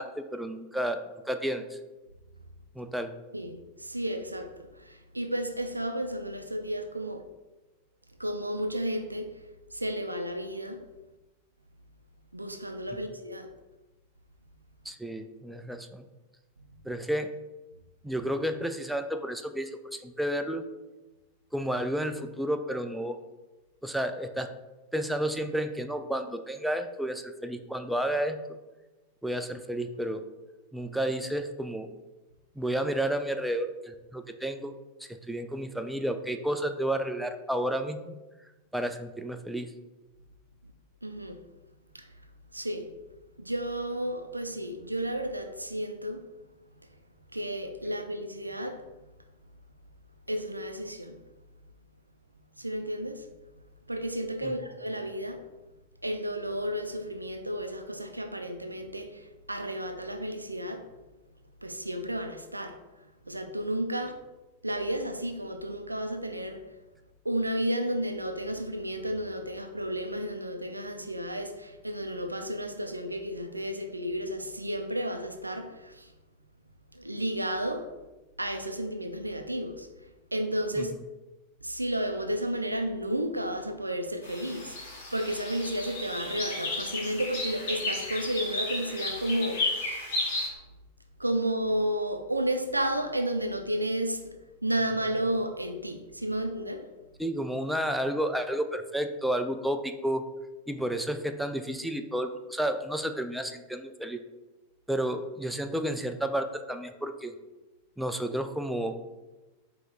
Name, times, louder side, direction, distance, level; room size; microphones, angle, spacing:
voice 1, 0.0-1.8 2.8-3.1 14.8-16.1 16.8-17.3 18.0-20.6 21.5-23.2 23.8-24.5 24.9-28.4 29.2-30.2 30.7-31.9 32.6-34.7 35.0-38.2 38.7-39.7 54.4-54.5 80.8-80.9 97.2-100.2 100.7-104.2 104.9-107.3 108.0-109.1, right 1 dB, ahead, 0.3 m, -31 dB
voice 2, 3.3-7.3 8.2-9.4 9.7-10.8 12.3-13.5 41.0-41.4 41.9-42.1 42.5-42.9 43.4-46.2 47.3-48.8 50.3-51.2 52.6-53.3 53.9-55.5 56.0-60.9 61.6-62.8 63.3-64.2 64.6-66.7 67.2-76.1 76.9-77.9 78.4-79.9 80.3-80.9 81.6-90.1 91.2-96.9, right 1 dB, 85° right, 0.4 m, -32 dB
sound 1, 84.2-90.5, left 2 dB, 50° left, 1.5 m, -33 dB
4.8 x 2.9 x 3.7 m
figure-of-eight pair, 90°, 0 cm